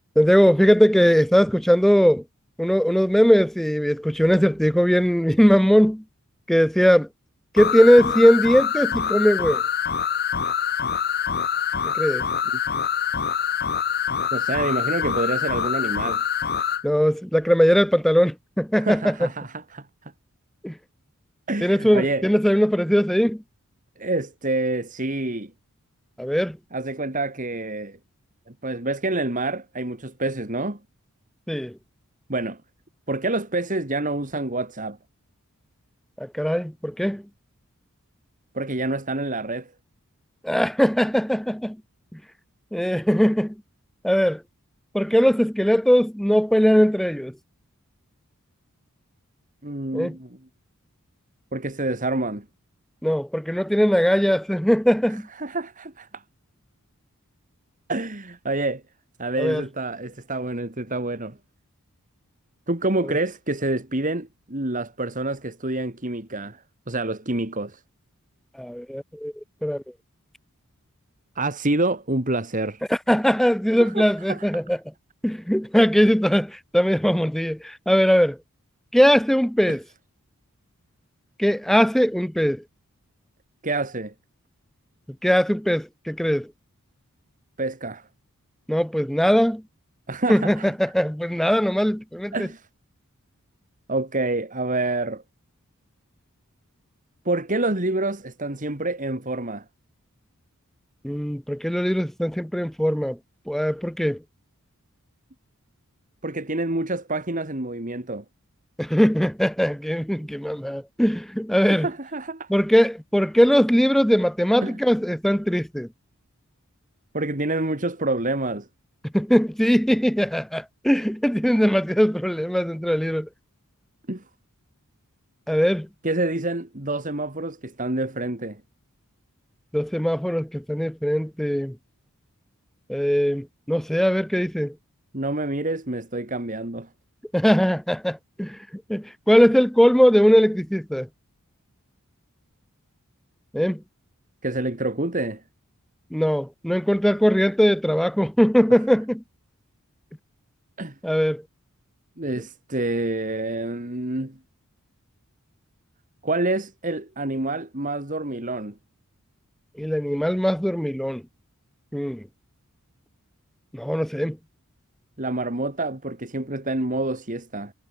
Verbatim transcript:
Santiago, fíjate que estaba escuchando uno- unos memes y escuché un acertijo bien, bien mamón que decía, ¿qué tiene cien dientes y come huevo? ¿Qué crees? No sé, me imagino que podría ser algún animal. No, es la cremallera del pantalón. ¿Tienes, un, Oye, ¿tienes algunos parecidos ahí? este, sí, A ver, haz de cuenta que, pues ves que en el mar hay muchos peces, ¿no? sí. Bueno, ¿por qué los peces ya no usan WhatsApp? Ah, caray, ¿por qué? Porque ya no están en la red. Eh, a ver, ¿por qué los esqueletos no pelean entre ellos? ¿Eh? Mm, porque se desarman. No, porque no tienen agallas. Oye, a A ver, este ver. está, este está bueno, este está bueno. ¿Tú cómo crees que se despiden las personas que estudian química? O sea, los químicos. A ver, espérame. Ha sido un placer. Sí, es un placer. Aquí sí está, está medio mamoncillo. A ver, a ver. ¿Qué hace un pez? ¿Qué hace un pez? ¿Qué hace? ¿Qué hace un pez? ¿Qué crees? Pesca. No, pues nada. Pues nada, nomás literalmente. Ok, a ver. ¿Por qué los libros están siempre en forma? Mm, ¿por qué los libros están siempre en forma? Pues, ¿por qué? Porque tienen muchas páginas en movimiento. Qué, qué mamada. A ver, ¿por qué, ¿por qué los libros de matemáticas están tristes? Porque tienen muchos problemas. Sí, tienen demasiados problemas dentro del libro. A ver, ¿Qué se dicen dos semáforos que están de frente? los semáforos que están enfrente. Eh, no sé, a ver qué dice. No me mires, me estoy cambiando. ¿Cuál es el colmo de un electricista? ¿Eh? Que se electrocute. No, no encontrar corriente de trabajo. A ver, Este... mm, ¿Cuál es el animal más dormilón? el animal más dormilón. Mm, no, no sé. La marmota, porque siempre está en modo siesta.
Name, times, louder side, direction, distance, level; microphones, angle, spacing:
voice 1, 0.2-2.2 2.6-6.0 6.5-7.1 7.5-9.6 11.8-12.3 16.8-19.3 20.6-20.8 21.6-23.4 26.2-26.6 31.5-31.8 36.2-37.2 40.4-41.8 42.1-42.2 42.7-43.6 44.0-44.4 44.9-47.3 49.9-50.2 53.0-55.3 59.4-59.6 68.6-69.8 72.9-74.8 75.2-78.4 78.9-79.8 81.4-82.6 85.2-86.5 88.7-89.6 90.3-92.5 101.0-103.2 103.5-104.2 108.8-111.9 112.5-115.9 119.0-123.3 125.5-125.9 129.7-131.8 132.9-134.7 137.3-141.1 143.5-143.8 146.1-149.2 151.0-151.4 159.8-161.2 161.9-162.2 163.7-164.4, equal, ahead, 0.5 m, -20 dB
sound 1, 7.6-16.8, left 7 dB, 45° left, 2.8 m, -25 dB
voice 2, 14.3-16.2 18.8-19.9 21.5-22.3 24.0-25.5 26.7-28.0 28.5-30.8 32.3-32.6 33.1-35.0 38.5-39.7 49.6-50.3 51.5-52.5 55.4-56.2 57.9-58.8 59.2-61.4 62.7-67.8 71.4-72.8 73.8-74.5 79.7-79.8 83.6-84.1 87.6-88.1 90.1-90.7 92.3-92.7 93.9-95.2 97.2-99.6 106.2-108.2 111.7-112.5 114.6-114.8 117.1-118.7 124.1-124.2 126.0-128.6 135.1-136.9 144.4-145.4 150.8-151.0 152.2-154.4 156.2-158.8 165.2-167.7, right 2 dB, 35° right, 2.7 m, -27 dB
head